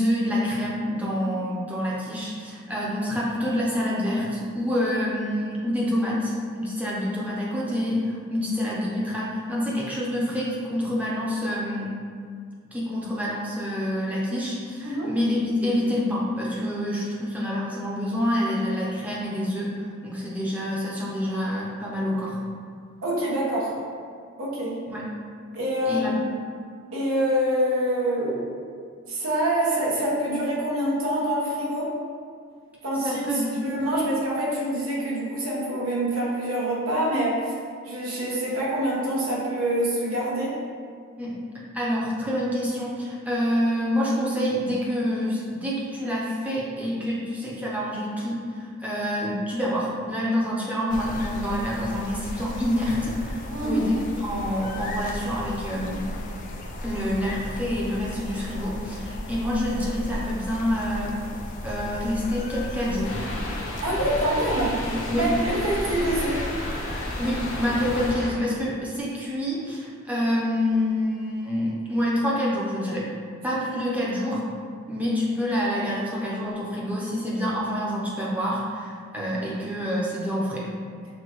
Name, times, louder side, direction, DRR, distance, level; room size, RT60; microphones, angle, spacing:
voice 1, 0.0-12.0 12.7-22.4 24.9-25.1 25.9-26.1 33.0-34.1 41.2-41.3 41.7-56.1 56.8-61.1 61.6-63.2 64.8-65.3 66.9-73.1 73.4-74.4 74.9-80.7, left 1 dB, 5° right, -6 dB, 0.6 m, -27 dB
voice 2, 23.0-23.8 24.4-24.8 25.5-26.4 26.9-28.5 29.1-32.0 32.8-37.5 37.8-40.6 53.5-53.9 63.8-64.9 65.1-66.5, right 1 dB, 85° right, -5 dB, 1.1 m, -26 dB
sound 1, 50.9-68.1, left 1 dB, 35° left, 0.3 m, -35 dB
sound 2, 63.0-68.3, left 1 dB, 80° left, 0.8 m, -33 dB
6.2 x 2.3 x 3.0 m, 2.2 s
head